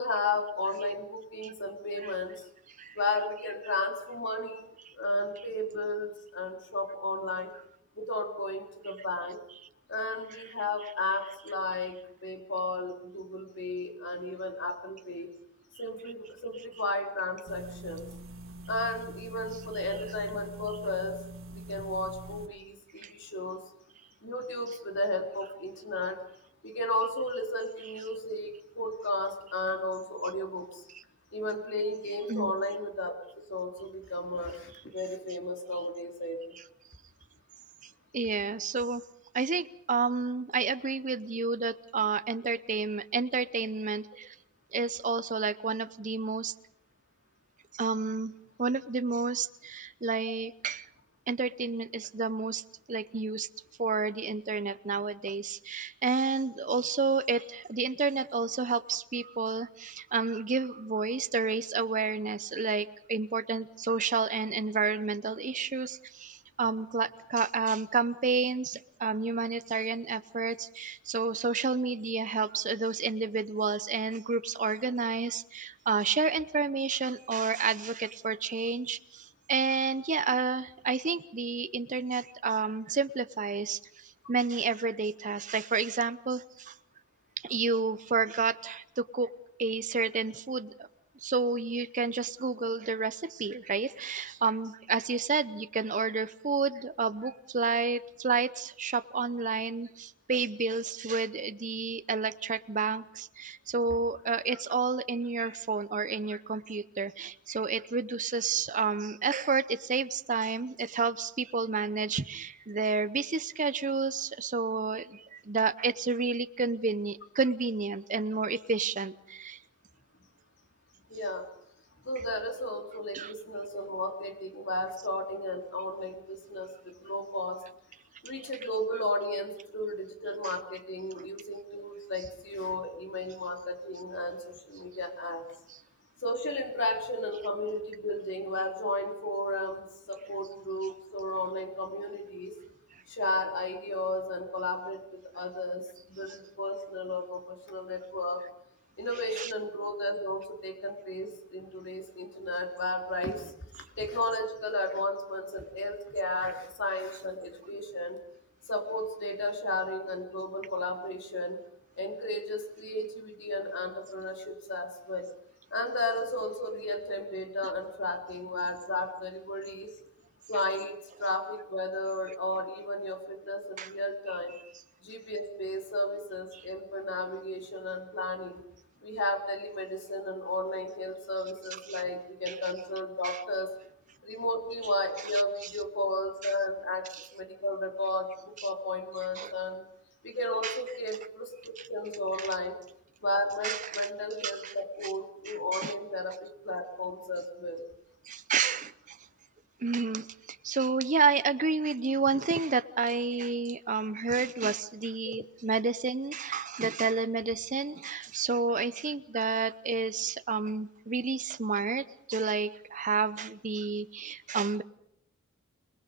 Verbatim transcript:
have online bookings and payments where we can transfer money and pay bills and shop online without going to the bank. And we have apps like PayPal, Google Pay, and even Apple Pay, simply simplify transactions. And even for the entertainment purpose, we can watch movies, T V shows, YouTubes with the help of internet. We can also listen to music, podcast, and also audiobooks. Even playing games online with apps has also become uh, very famous nowadays, I think. Yeah, so I think um I agree with you that uh entertainment entertainment is also like one of the most um one of the most like entertainment is the most like used for the internet nowadays. And also it the internet also helps people um give voice to raise awareness like important social and environmental issues, um, cla- ca- um campaigns, um, humanitarian efforts. So social media helps those individuals and groups organize, uh, share information or advocate for change. And yeah, uh, I think the internet um, simplifies many everyday tasks. Like for example, you forgot to cook a certain food, so you can just google the recipe, right? Um as you said, you can order food, uh, book flight flights, shop online, pay bills with the electric banks. So uh, it's all in your phone or in your computer. So it reduces um, effort, it saves time, it helps people manage their busy schedules. So the it's really convenient convenient and more efficient. Yeah. So there is also like business and marketing where starting an online business with low cost reach a global audience through digital marketing using tools like S E O, email marketing, and social media ads. Social interaction and community building where join forums, support groups, or online communities, share ideas and collaborate with others, build personal or professional network. Innovation and growth has also taken place in today's internet, where drives technological advancements in healthcare, science, and education, supports data sharing and global collaboration, encourages creativity and entrepreneurships as well. And there is also real-time data and tracking, where track deliveries, flights, traffic, weather, or even your fitness in real time. G P S-based services help in navigation and planning. We have telemedicine and online health services like we can consult doctors remotely vi- via video calls and access medical records, book appointments, and we can also get prescriptions online where men- mental health support through online therapy platforms as well. Mhm. So yeah, I agree with you. One thing that I um, heard was the medicine, the telemedicine. So I think that is um, really smart to like have the um,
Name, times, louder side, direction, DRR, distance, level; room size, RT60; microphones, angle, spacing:
voice 1, 0.0-2.4 2.9-4.7 4.9-7.5 8.0-9.4 9.9-15.3 15.8-18.1 18.7-21.2 21.5-23.6 24.2-26.2 26.6-30.8 31.3-36.5 105.4-105.6 121.1-121.5 122.0-127.6 128.2-135.5 136.2-142.5 143.1-145.8 146.1-148.5 149.0-158.2 158.7-161.6 162.0-165.3 165.7-169.9 170.5-174.5 175.0-178.6 179.0-183.7 184.2-189.8 190.2-192.8 193.2-197.8, left 1 dB, 60° left, 4 dB, 3.9 m, -33 dB
sound 1, 17.5-22.5, right 1 dB, 80° right, 2.0 m, -45 dB
voice 2, 37.8-39.0 39.3-44.3 44.7-46.5 47.7-48.3 48.6-50.9 51.3-52.6 52.9-53.5 53.8-86.7 87.4-89.3 89.6-90.9 91.2-119.6 123.1-123.3 128.4-128.5 130.4-130.6 131.1-131.3 146.3-146.4 149.4-149.5 173.8-173.9 181.9-182.0 182.5-182.7 183.2-183.4 186.4-186.5 187.1-187.3 189.4-189.5 190.6-190.8 191.8-191.9 192.4-192.5 193.6-194.1 194.4-194.7 195.0-195.1 195.5-195.9 198.2-199.2 199.8-214.8, right 4 dB, 40° right, 12 dB, 0.8 m, -30 dB
29.0 x 20.5 x 5.3 m, 0.75 s
head